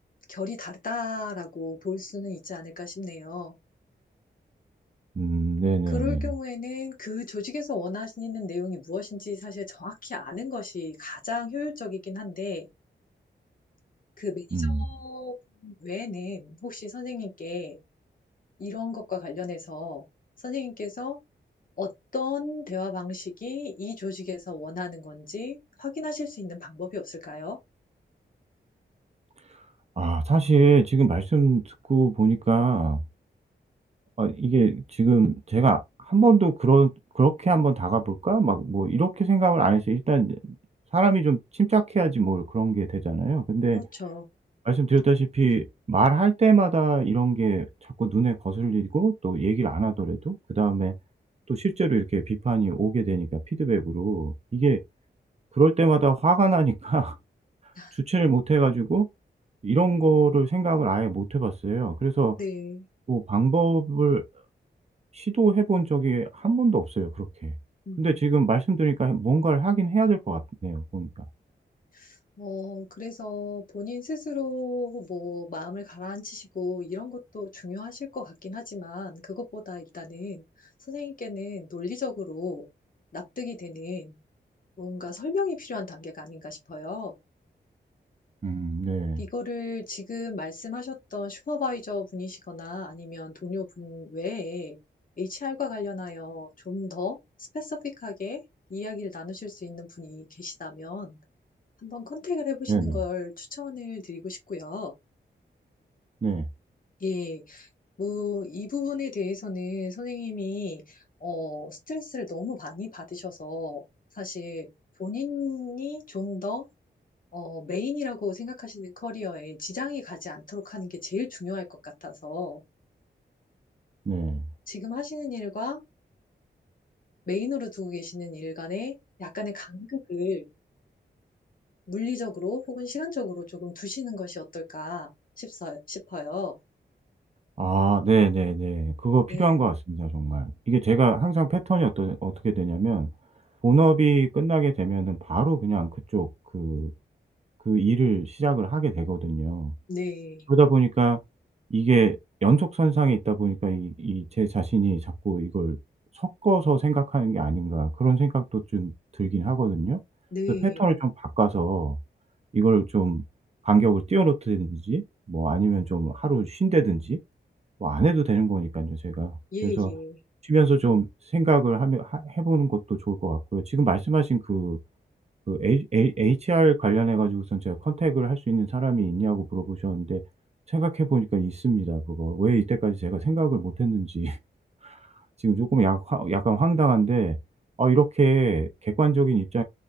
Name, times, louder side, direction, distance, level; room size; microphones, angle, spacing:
voice 1, 0.3-3.6 5.9-12.7 14.2-17.8 18.6-20.1 20.4-21.2 21.8-27.6 43.7-44.3 57.8-58.0 62.4-62.9 67.9-68.2 71.9-82.7 83.1-84.2 84.8-87.2 89.2-94.8 95.2-97.2 97.5-98.4 98.7-101.2 101.8-104.9 107.0-107.7 108.0-113.8 114.1-114.7 115.0-116.7 117.3-122.6 124.7-125.8 127.3-130.4 131.9-136.6 139.3-139.6 149.9-150.5 160.3-160.9 169.5-170.2, left 4 dB, 50° left, 1.7 m, -34 dB
voice 2, 5.2-6.2 14.5-14.8 30.0-33.0 34.2-40.6 40.9-43.8 44.7-50.9 51.5-54.8 55.5-57.1 57.9-59.1 59.6-62.4 63.1-64.2 65.1-67.5 68.0-71.1 88.4-89.2 102.7-103.0 106.2-106.4 124.1-124.4 137.6-143.1 143.6-146.3 146.5-146.9 147.7-149.7 150.5-151.2 151.7-155.8 156.1-158.9 159.2-160.0 160.6-162.0 162.5-163.2 163.6-165.0 165.3-167.2 167.8-169.3 169.6-169.9 170.5-171.1 171.3-174.8 175.5-180.2 180.7-184.4 184.8-185.0 185.4-187.4 187.8-189.6, right 4 dB, 35° right, 0.7 m, -23 dB
3.8 x 3.3 x 2.5 m
wide cardioid pair, 85°, 19 cm